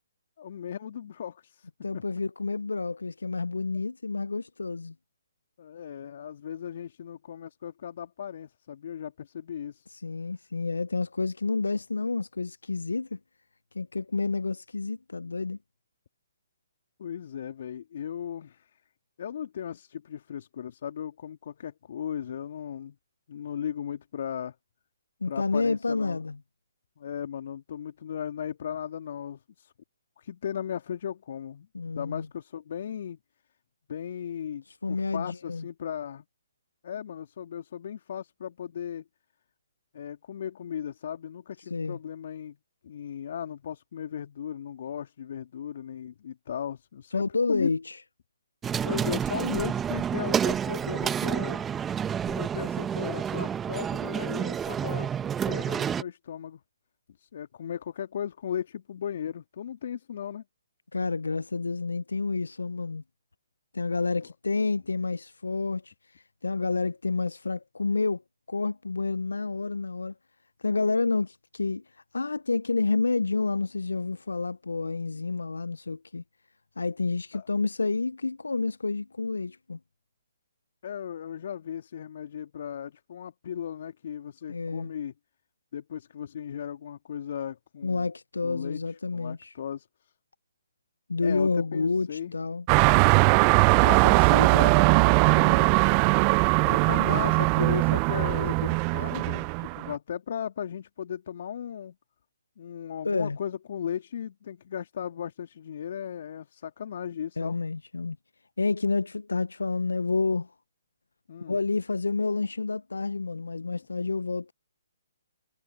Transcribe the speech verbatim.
É o mesmo do brócolis. Então eu prefiro comer brócolis, que é mais bonito e mais gostoso. É, às vezes a gente não come as coisas por causa da aparência, sabia? Eu já percebi isso. Sim, sim, é. Tem umas coisas que não desce, não, umas coisas esquisitas. Quem quer comer negócio esquisito, tá doido? Hein? Pois é, velho. Eu, eu não tenho esse tipo de frescura, sabe? Eu como qualquer coisa, eu não, não ligo muito pra, Não pra tá nem aí pra aparência, não. nada. É, mano, eu não tô muito na- na aí pra nada, não. O que tem na minha frente eu como. Ainda mais Hum, que eu sou bem, bem, tipo, fácil esfomeadinho. assim pra. É, mano, eu sou, eu sou bem fácil pra poder é, comer comida, sabe? Nunca tive Sei. problema em, em, ah, não posso comer verdura, não gosto de verdura, nem e tal. Eu sempre Faltou comi. leite. Eu sempre tinha leite. Leite é bom pro meu estômago. É comer qualquer coisa com leite e ir pro banheiro. Tu não tem isso não, né? Cara, graças a Deus eu nem tenho isso, ó, mano. Tem uma galera que tem, tem mais forte. Tem uma galera que tem mais fraco. Comeu, corre pro banheiro na hora, na hora. Tem uma galera não, que, que... Ah, tem aquele remedinho lá, não sei se já ouviu falar, pô, a enzima lá, não sei o quê. Aí tem gente que toma isso aí e que come as coisas com leite, pô. É, eu, eu já vi esse remédio aí pra, tipo uma pílula, né, que você É, come depois que você ingere alguma coisa com com, com lactose, leite, com exatamente. lactose. Do É, eu até iogurte e pensei, tal. é, isso que eu, até pra, pra gente poder tomar um, um, alguma É, coisa com leite, tem que gastar bastante dinheiro, é, é sacanagem isso, ó. realmente, realmente. É, que nem eu te, tava te falando, né? Vou, vou Hum, ali fazer o meu lanchinho da tarde, mano. Mas mais tarde eu volto.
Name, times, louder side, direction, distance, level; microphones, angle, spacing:
voice 1, 0.4-1.7 1.9-2.0 5.6-9.9 17.0-18.7 19.2-23.0 23.3-24.5 25.2-26.2 27.0-29.7 30.2-33.2 33.9-36.2 36.8-39.0 39.9-42.6 42.8-47.7 48.8-51.7 52.2-55.1 55.5-56.6 57.2-60.4 77.3-77.5 80.8-85.1 85.7-88.1 88.4-90.1 91.2-92.3 93.7-95.8 96.6-102.0 102.6-107.6 111.3-111.6, left 9 dB, 50° left, 2.4 m, -36 dB
voice 2, 1.8-4.9 10.0-13.2 13.7-15.6 25.2-26.4 31.7-32.3 34.8-35.7 41.7-42.0 47.1-48.0 60.9-63.0 63.7-65.9 66.4-68.2 68.5-70.1 70.6-71.8 72.1-76.2 76.8-79.8 84.5-84.9 87.8-89.5 91.1-92.7 103.0-103.4 107.4-108.2 108.6-110.5 111.5-114.5, left 3 dB, 80° left, 0.7 m, -29 dB
sound 1, 48.6-56.0, right 8 dB, 10° right, 1.4 m, -29 dB
morning street, 92.7-99.9, right 35 dB, 30° right, 0.6 m, -21 dB
figure-of-eight pair, 135°, 0 cm